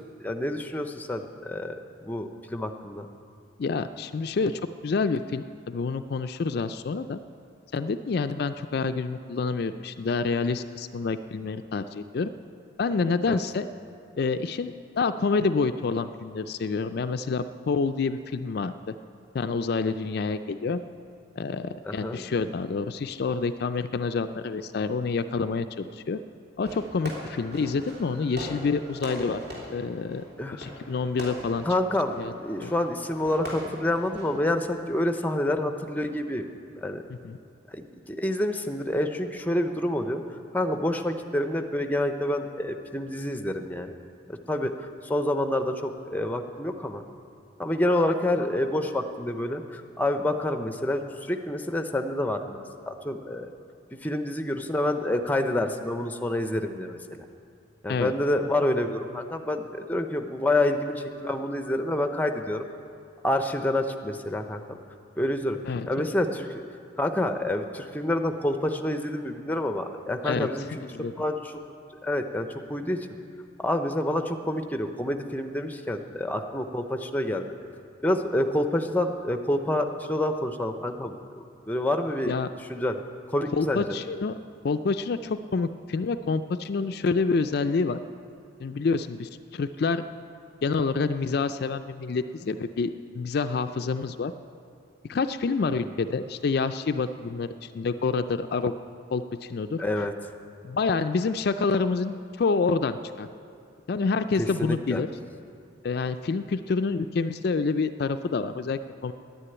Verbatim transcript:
Ya ne düşünüyorsun sen e, bu film hakkında? Ya şimdi şöyle çok güzel bir film. Tabii onu konuşuruz az sonra da. Sen dedin ya hani ben çok hayal gücümü kullanamıyorum. Şimdi daha realist kısmındaki filmleri tercih ediyorum. Ben de Evet. nedense e, işin daha komedi boyutu olan filmleri seviyorum. Ya mesela Paul diye bir film vardı. Bir tane uzaylı dünyaya geliyor. E, yani Aha. düşüyor daha doğrusu. İşte oradaki Amerikan ajanları vesaire onu yakalamaya çalışıyor. Ama çok komik bir filmdi. İzledin mi onu? Yeşil bir uzaylı var. E, kaç iki bin on birde falan çıkmıştı Kankam, yani. e, şu an isim olarak hatırlayamadım ama yani sanki öyle sahneler hatırlıyor gibi. Yani Hı hı. e, izlemişsindir. E, çünkü şöyle bir durum oluyor. Kanka boş vakitlerimde hep böyle genellikle ben e, film dizi izlerim yani. E, tabii son zamanlarda çok e, vaktim yok ama ama genel olarak her e, boş vaktimde böyle abi bakarım mesela sürekli mesela sende de vardı mesela. Atıyorum e, bir film dizi görürsün hemen e, kaydedersin ben bunu sonra izlerim diye mesela. Yani Evet. bende de var öyle bir durum kanka. Ben e, diyorum ki bu bayağı ilgimi çekti ben bunu izlerim hemen kaydediyorum. Arşivden açıp mesela kanka. Böyle izliyorum. Ya Evet. Evet. mesela Türk kanka e, Türk filmlerinden Kolpaçino izledim mi bilmiyorum ama ya kanka bizim Evet. kültüre İzledim. falan çok evet yani çok uyduğu için abi mesela bana çok komik geliyor. Komedi film demişken e, aklıma Kolpaçino geldi. Biraz e, Kolpaçino'dan e, Kolpaçino'dan konuşalım kanka. Böyle var mı bir Ya düşüncen? Komik mi sence? Kolpaçino, Kolpaçino çok komik bir film ve Kolpaçino'nun şöyle bir özelliği var. Şimdi biliyorsun biz Türkler genel olarak hani mizahı seven bir milletiz ya ve bir mizah hafızamız var. Birkaç film var ülkede. İşte Yahşi Batı bunların içinde Gora'dır, Arok, Kolpaçino'dur. Evet. Bayağı yani bizim şakalarımızın çoğu oradan çıkar. Yani herkes de bunu Kesinlikle. bilir. E, Yani film kültürünün ülkemizde öyle bir tarafı da var. Özellikle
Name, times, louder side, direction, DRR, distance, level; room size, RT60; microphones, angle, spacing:
voice 1, 0.2-3.1 13.3-13.4 21.9-22.3 30.4-30.7 31.6-32.2 32.4-36.5 36.8-37.0 37.7-40.2 40.5-43.9 44.3-47.0 47.6-53.5 54.0-57.2 57.8-62.7 63.2-64.8 65.2-66.6 67.0-70.7 71.2-71.6 72.0-73.0 73.6-77.5 78.0-81.1 81.7-82.3 82.7-83.0 83.3-84.0 99.8-100.1 104.4-105.0, left 1 dB, 10° left, 7 dB, 0.6 m, -28 dB
voice 2, 3.6-7.2 7.7-12.3 12.8-13.7 14.2-18.9 19.3-20.8 21.4-26.2 26.6-29.4 29.7-30.2 30.6-31.7 32.2-32.3 32.6-32.7 37.1-37.4 57.9-58.1 65.6-66.1 70.2-70.7 70.9-71.1 82.3-82.5 83.6-84.3 84.6-88.0 88.6-90.0 90.6-94.3 95.1-98.7 99.1-99.8 100.6-103.3 103.9-105.1 105.8-109.1, left 4 dB, 55° left, 10 dB, 0.4 m, -28 dB
Fireworks, 26.6-34.7, equal, 55° right, 3.1 m, -41 dB
10.5 x 9.9 x 8.9 m, 2.4 s
head